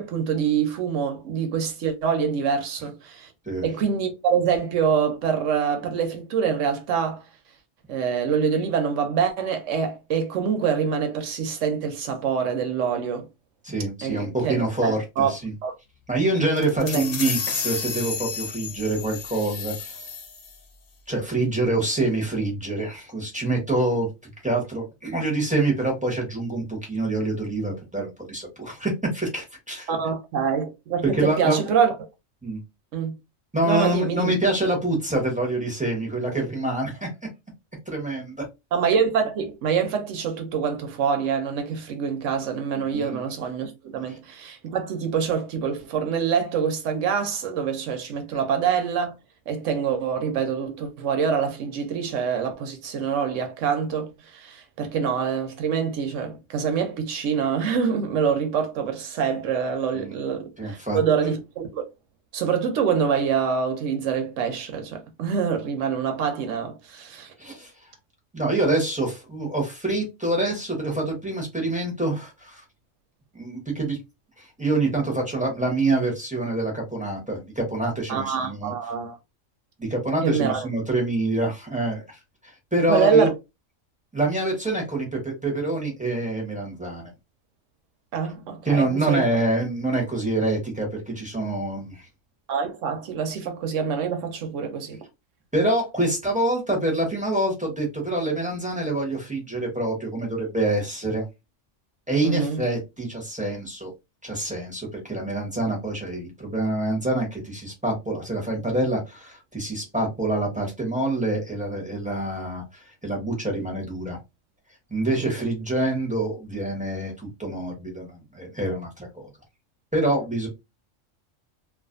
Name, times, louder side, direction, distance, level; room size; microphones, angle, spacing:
voice 1, 0.0-3.3 3.6-7.2 7.9-13.3 14.0-15.3 15.6-15.7 16.8-17.0 29.9-32.0 32.9-33.2 33.6-34.3 38.7-49.1 49.5-61.8 62.3-67.3 78.1-79.1 80.2-80.7 82.9-83.3 88.1-89.2 92.5-95.0 102.2-102.6 115.2-115.3, right 6 dB, 75° right, 1.0 m, -25 dB
voice 2, 13.6-15.5 16.1-20.1 21.1-24.1 24.4-29.9 31.1-31.6 32.4-32.6 33.5-37.1 37.9-38.3 42.9-43.2 44.1-44.2 59.9-60.1 60.6-61.0 67.4-67.7 68.3-72.6 73.3-74.0 74.4-78.7 79.8-83.3 84.1-87.1 88.6-92.1 95.5-101.2 102.1-103.9 104.2-114.2 114.9-119.3 119.9-120.5, right 2 dB, 10° right, 0.6 m, -26 dB
glass bottle dropped (slowed down), 16.6-20.6, left 7 dB, 60° left, 0.7 m, -32 dB
2.4 x 2.4 x 2.4 m
omnidirectional pair, 1.3 m